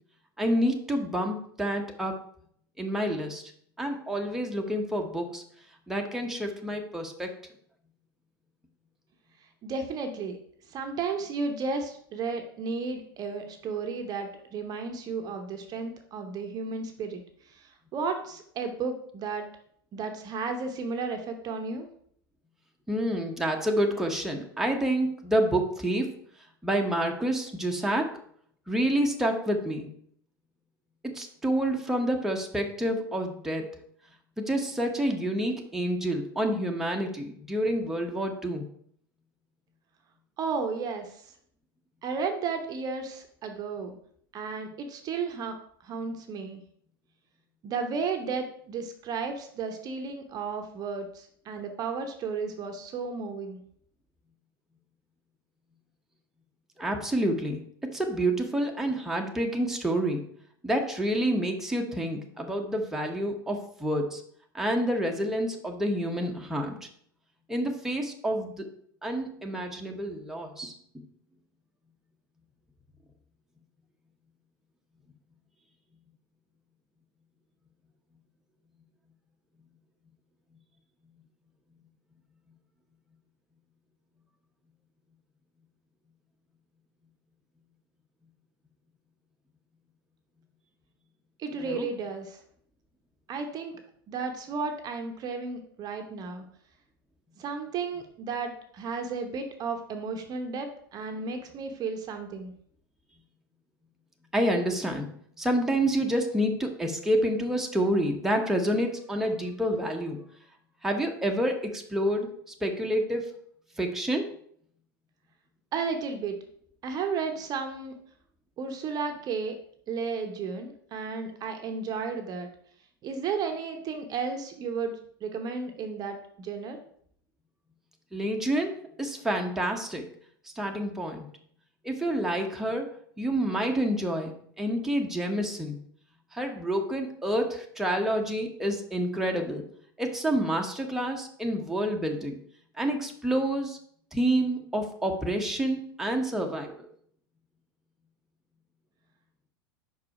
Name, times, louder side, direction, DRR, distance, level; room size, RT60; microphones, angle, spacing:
voice 1, 0.4-2.2 2.8-3.4 3.8-5.4 5.9-7.3 22.9-26.1 26.6-28.1 28.7-29.9 31.0-33.7 34.4-38.6 56.8-57.7 57.9-60.2 60.6-64.2 64.5-66.9 67.5-68.7 69.0-70.7 91.6-91.9 104.3-105.1 105.4-110.2 110.8-112.3 112.6-113.3 113.8-114.3 128.1-130.1 130.4-131.3 131.8-132.9 133.2-135.8 136.3-139.7 140.0-142.3 142.8-143.8 144.1-146.9, right 1 dB, 5° right, 2 dB, 0.9 m, -28 dB
voice 2, 9.6-10.4 10.7-19.5 19.9-21.9 40.4-41.3 42.0-43.9 44.3-45.6 45.8-46.6 47.6-53.6 91.4-92.4 93.3-93.8 94.1-96.4 97.4-102.5 115.7-116.4 116.8-117.9 118.6-119.6 119.9-122.5 123.0-126.8, right 5 dB, 30° right, 5 dB, 0.8 m, -33 dB
5.4 x 4.8 x 4.8 m, 0.63 s
figure-of-eight pair, 85°, 12 cm